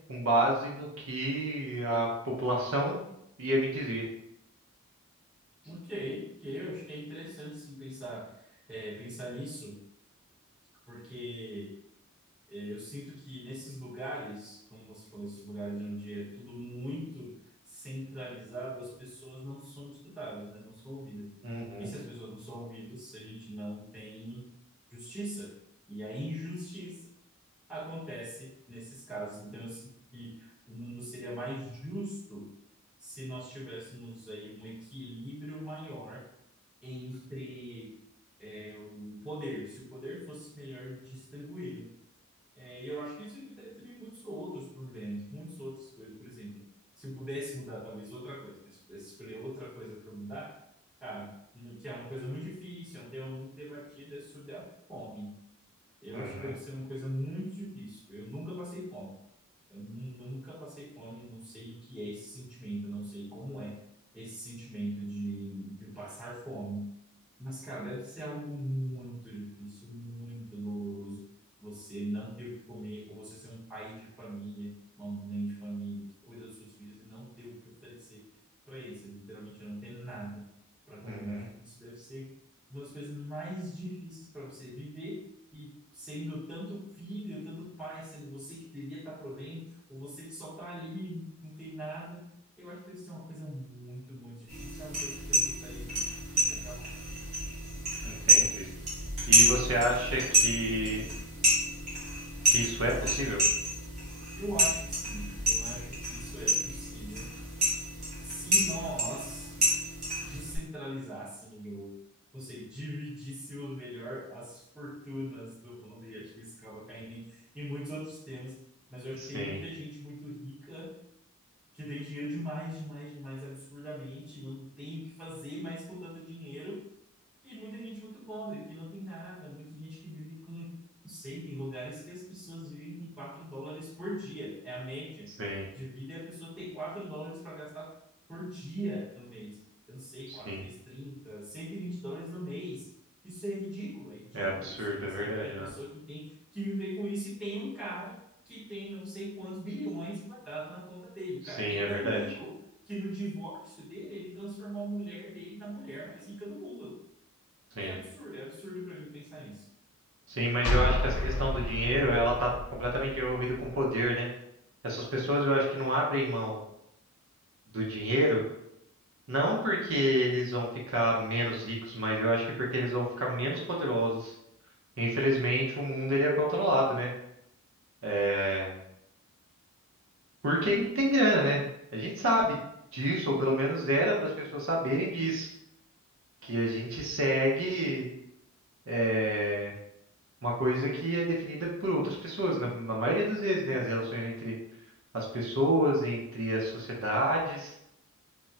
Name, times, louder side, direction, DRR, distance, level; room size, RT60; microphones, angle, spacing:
voice 1, 0.1-3.0 3.4-4.0 21.4-21.9 56.1-56.5 81.0-81.4 98.0-98.7 99.3-101.1 102.5-103.4 119.3-119.6 135.4-135.7 140.3-140.6 144.3-145.7 151.6-152.2 157.8-158.0 160.3-164.3 164.8-166.6 167.7-168.4 169.3-174.3 175.0-177.1 178.0-178.7 180.4-181.7 181.9-182.6 182.9-185.5 186.5-188.1 188.9-189.7 190.4-194.5 195.1-197.7, equal, 65° right, -1 dB, 0.6 m, -29 dB
voice 2, 5.6-9.7 10.9-11.7 12.5-17.3 17.7-21.3 21.8-24.4 24.9-25.5 25.9-27.1 27.7-32.5 33.0-36.2 36.8-37.9 38.4-41.9 42.5-46.6 47.0-50.5 51.0-55.3 56.0-59.1 59.7-63.8 64.1-66.9 67.4-71.2 71.6-74.7 75.0-78.2 78.7-80.4 80.9-82.3 82.7-85.2 85.5-92.2 92.6-96.0 96.4-96.9 104.4-107.3 108.2-109.6 110.2-111.9 112.3-118.5 118.9-120.9 121.7-126.8 127.4-130.8 131.0-135.3 135.7-137.9 138.3-139.6 139.9-142.9 143.2-148.2 148.5-152.5 152.9-157.0 157.8-159.7, equal, 5° right, -8 dB, 0.8 m, -41 dB
sound 1, 94.5-110.6, right 1 dB, 35° right, 1.1 m, -29 dB
sound 2, 160.6-164.1, left 1 dB, 85° left, 0.4 m, -32 dB
3.5 x 2.1 x 2.7 m, 0.76 s
head